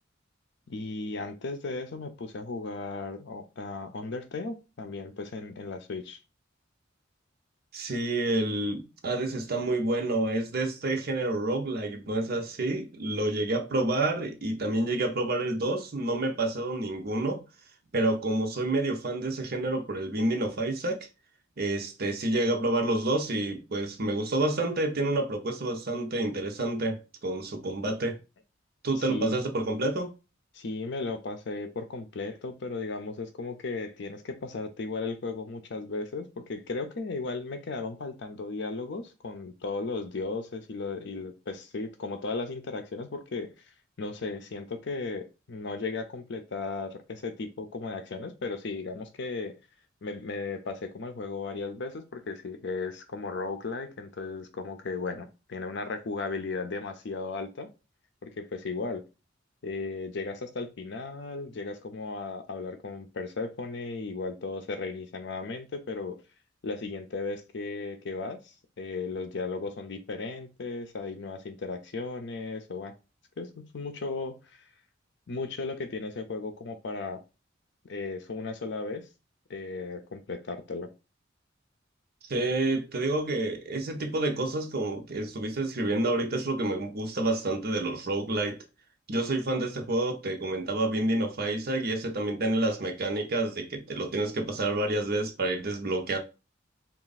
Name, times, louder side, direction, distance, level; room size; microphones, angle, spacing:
voice 1, 0.7-6.2 29.0-29.4 30.5-43.5 44.0-49.5 50.0-57.7 58.2-59.0 59.6-66.1 66.6-72.9 73.4-74.7 75.3-77.2 77.8-79.0 79.5-80.9, left 3 dB, 65° left, 0.6 m, -36 dB
voice 2, 7.7-17.4 17.9-21.0 21.6-28.2 28.8-30.1 82.3-88.6 89.1-96.2, right 2 dB, 55° right, 0.8 m, -29 dB
3.5 x 2.4 x 4.0 m
head